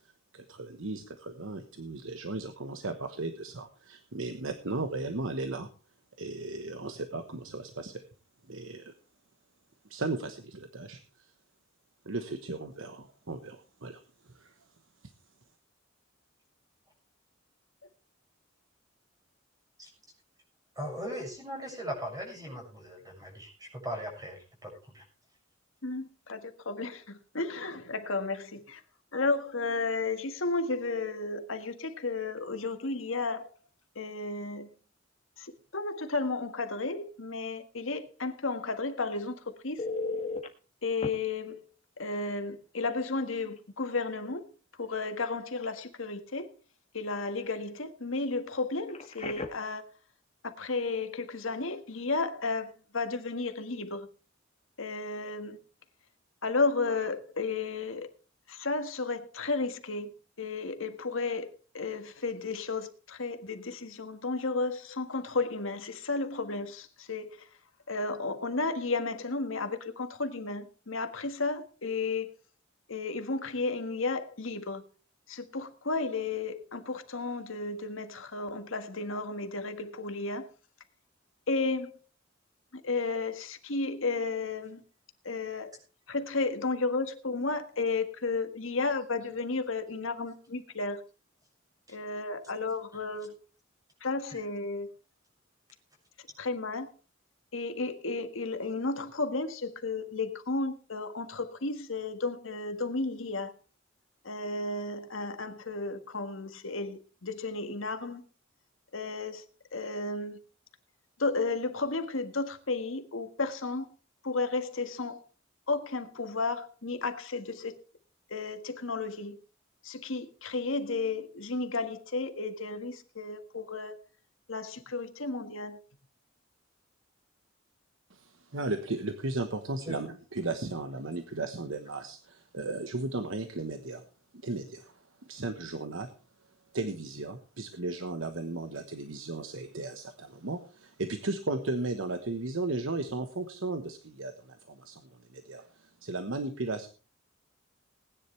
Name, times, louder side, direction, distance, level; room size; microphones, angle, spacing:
voice 1, 0.3-5.7 6.2-8.0 8.5-8.9 9.9-11.3 12.0-14.0 14.3-14.5 128.1-134.0 134.4-136.1 136.7-146.9, right 2 dB, 75° right, 1.2 m, -36 dB
voice 2, 20.7-25.0 91.9-92.0 94.3-94.4 129.8-130.0, equal, 20° right, 6.5 m, -39 dB
voice 3, 25.8-28.8 29.1-33.5 34.0-34.7 35.4-39.8 40.8-41.7 42.0-44.4 44.8-46.5 46.9-49.9 50.4-54.1 54.8-55.6 56.4-58.1 58.5-60.1 60.4-67.5 67.9-72.3 72.9-74.8 75.3-80.5 81.5-81.9 82.7-84.8 85.3-85.8 86.1-91.0 91.9-93.3 94.0-94.9 96.4-96.9 97.5-103.5 104.2-108.2 108.9-109.4 109.7-110.4 111.2-113.9 114.2-115.2 115.7-117.8 118.3-119.4 119.8-124.0 124.5-125.8, left 3 dB, 80° left, 1.7 m, -33 dB
Telephone, 39.8-40.5 41.0-41.1 42.9-43.0 43.4-43.6 48.9-49.7 56.8-57.0, left 3 dB, 30° left, 1.8 m, -35 dB
20.0 x 10.5 x 3.3 m
head